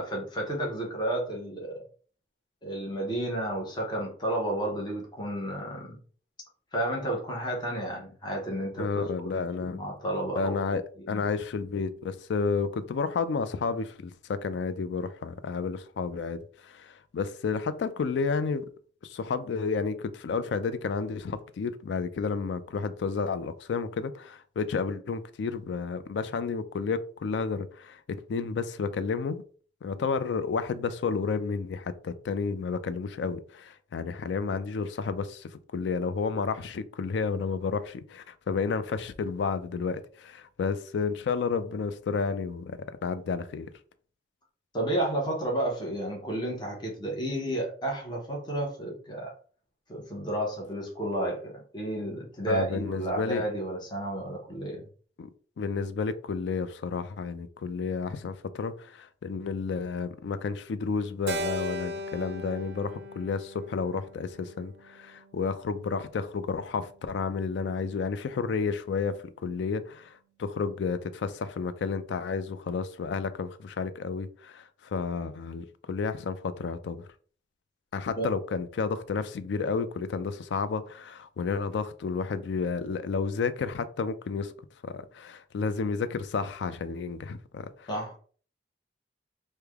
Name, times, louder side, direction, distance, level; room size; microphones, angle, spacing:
voice 1, 0.0-1.8 2.6-6.0 6.7-11.2 44.7-49.3 49.9-54.8 78.2-78.3 87.9-88.2, right 1 dB, 25° left, 0.8 m, -32 dB
voice 2, 8.8-9.8 10.3-18.7 19.0-29.4 29.8-43.7 52.5-53.4 55.2-55.3 55.6-77.0 77.9-84.5 84.8-87.9, left 5 dB, 70° left, 0.3 m, -31 dB
Keyboard (musical), 61.3-65.7, equal, 60° right, 0.4 m, -38 dB
3.2 x 2.1 x 3.4 m
head